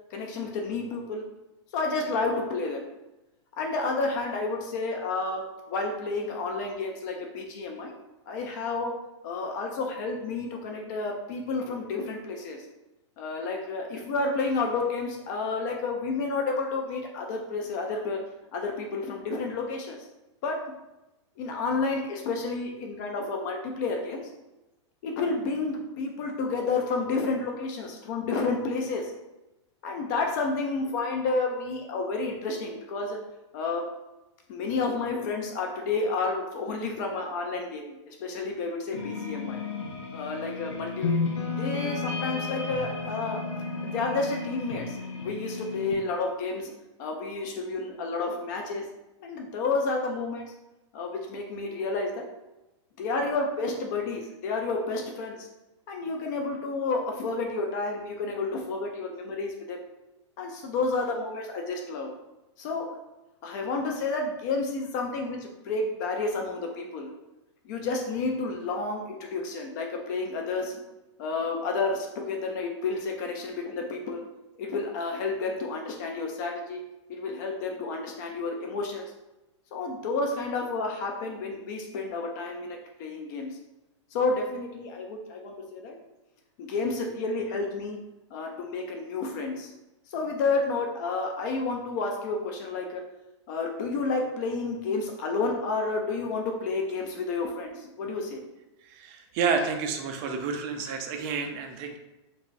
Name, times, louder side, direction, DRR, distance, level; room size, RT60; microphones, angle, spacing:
voice 1, 0.1-1.2 1.7-2.8 3.6-5.4 5.7-8.0 8.3-8.9 9.2-12.6 13.2-18.2 18.5-20.1 20.4-20.6 21.4-24.3 25.0-29.1 29.8-33.2 33.5-33.8 34.5-39.6 40.1-41.2 41.6-43.4 43.8-46.7 47.0-48.8 49.2-50.4 50.9-52.3 53.0-55.5 55.9-59.8 60.4-62.1 62.6-62.9 63.4-67.1 67.7-70.8 71.2-74.2 74.6-76.8 77.1-79.1 79.7-83.5 84.1-85.9 86.6-88.0 88.3-89.7 90.1-93.0 93.5-98.4, left 3 dB, 40° left, 2 dB, 0.4 m, -30 dB
sound 1, 38.9-45.9, left 4 dB, 85° left, 0.6 m, -33 dB
voice 2, 98.9-102.0, right 5 dB, 30° right, 5 dB, 0.4 m, -30 dB
3.2 x 3.1 x 2.5 m, 0.99 s
supercardioid pair, 155°, 15 cm